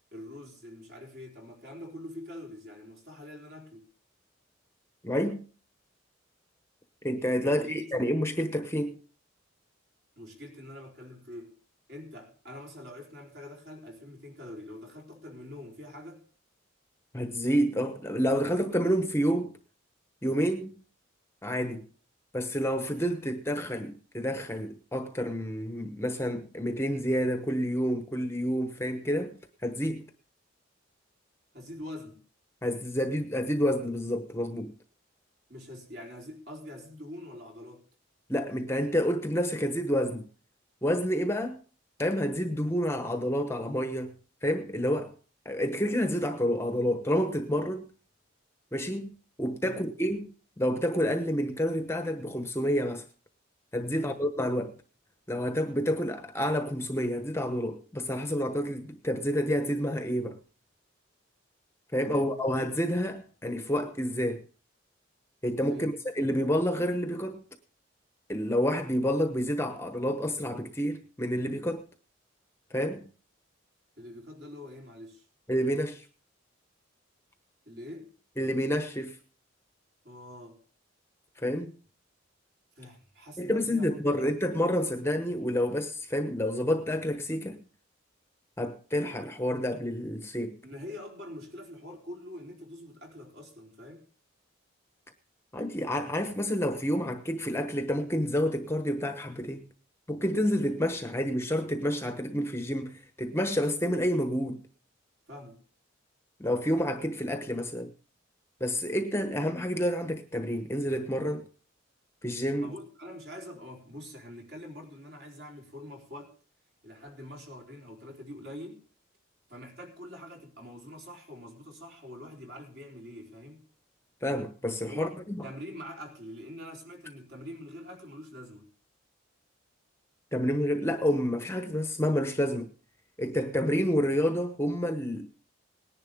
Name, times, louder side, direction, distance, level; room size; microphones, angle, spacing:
voice 1, 0.1-3.9 7.4-8.1 10.2-11.5 11.9-16.2 31.5-32.2 35.5-37.8 49.6-49.9 53.9-54.2 62.1-62.4 65.7-66.0 74.0-75.2 77.7-78.1 80.0-80.6 82.8-84.4 90.6-94.0 105.3-105.6 112.6-116.4 116.8-118.8 119.5-123.7 124.8-128.7, left 1 dB, 55° right, 4.3 m, -44 dB
voice 2, 5.0-5.5 7.0-9.0 17.1-19.5 20.2-20.8 21.4-21.9 22.3-30.1 32.6-34.7 38.3-40.2 40.8-41.6 42.0-44.1 44.4-45.1 45.4-47.9 48.7-53.0 53.7-54.7 55.3-60.4 61.9-64.4 65.4-67.4 68.3-71.8 72.7-73.1 75.5-76.0 78.4-79.2 81.4-81.7 83.4-87.6 88.6-90.6 95.5-99.7 100.1-104.6 106.4-107.9 108.6-111.5 112.2-112.7 124.2-125.5 130.3-132.7 133.2-135.3, equal, 15° left, 1.0 m, -29 dB
19.5 x 10.5 x 3.6 m
head